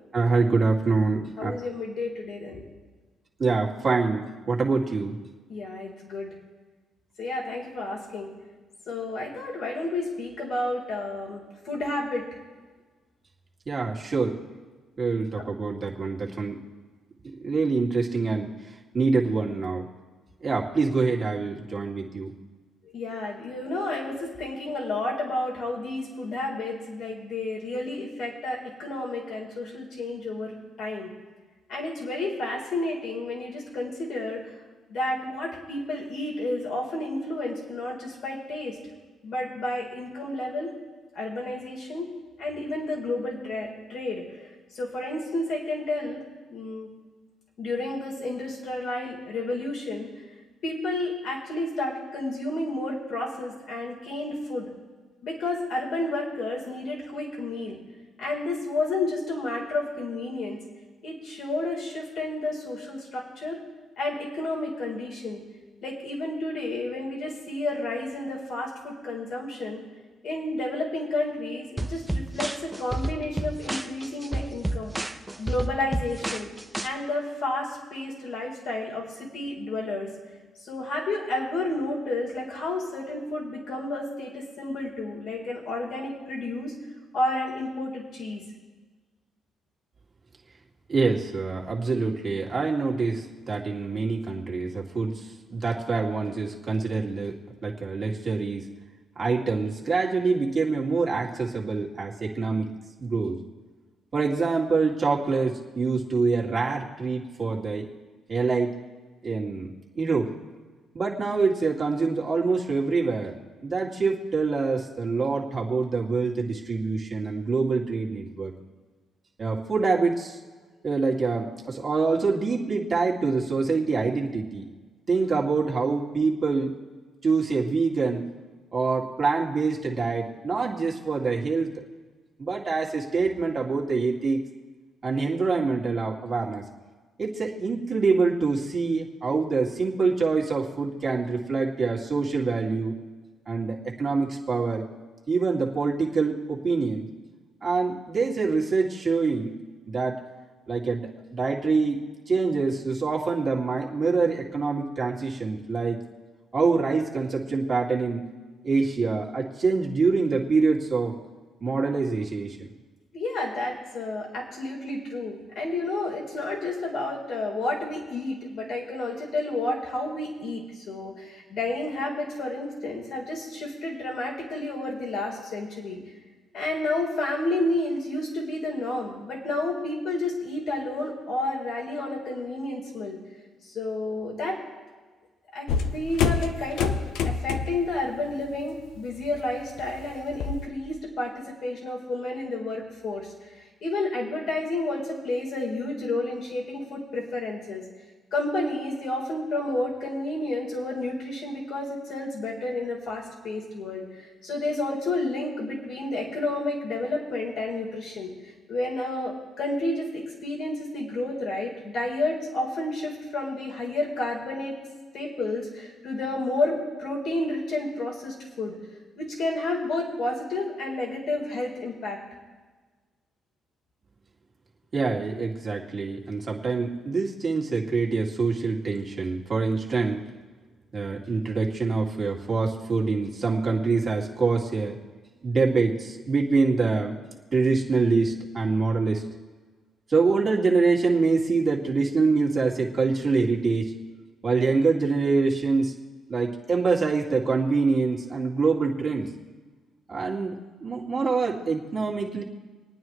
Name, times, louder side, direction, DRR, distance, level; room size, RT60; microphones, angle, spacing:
voice 1, 0.1-1.5 3.4-5.2 13.7-14.4 15.0-16.6 17.4-18.5 18.9-19.8 20.4-22.4 90.9-97.4 97.6-98.7 99.2-102.7 103.0-103.4 104.1-107.9 108.3-108.8 109.2-109.7 110.0-110.3 110.9-113.4 113.6-118.5 119.4-120.4 120.8-124.6 125.1-126.8 127.2-128.3 128.7-131.7 132.4-134.4 135.0-136.7 137.2-142.9 143.5-144.8 145.3-147.1 147.6-149.5 149.9-150.3 150.7-152.0 152.3-156.0 156.5-158.3 158.6-161.2 161.6-162.7 224.9-230.2 230.9-235.0 235.4-237.2 237.5-239.2 240.1-243.9 244.4-245.9 246.3-249.3 250.1-252.4, right 4 dB, 40° right, -2 dB, 2.2 m, -25 dB
voice 2, 1.4-2.6 5.5-6.3 7.2-8.3 8.9-12.3 22.9-31.1 31.7-34.5 34.9-38.8 39.2-40.7 41.1-42.1 42.4-44.2 44.7-46.2 46.5-46.9 47.6-50.1 50.6-54.7 55.2-57.8 58.2-60.6 61.0-63.6 64.0-65.4 65.8-69.8 70.2-74.9 75.4-76.5 76.8-80.1 80.6-86.7 87.1-88.4 163.1-176.0 176.5-183.2 183.6-184.6 185.5-185.7 185.9-187.0 187.2-193.3 193.8-197.8 198.3-208.3 208.7-214.7 215.1-218.8 219.2-222.2, left 2 dB, 70° left, -2 dB, 4.0 m, -31 dB
sound 1, 71.8-76.9, right 1 dB, 10° right, 0.8 m, -31 dB
sound 2, 185.7-187.9 188.3-188.6 189.0-190.7, left 5 dB, 85° left, 0.7 m, -27 dB
27.0 x 9.5 x 3.2 m, 1.4 s
cardioid pair, 90°, 0 cm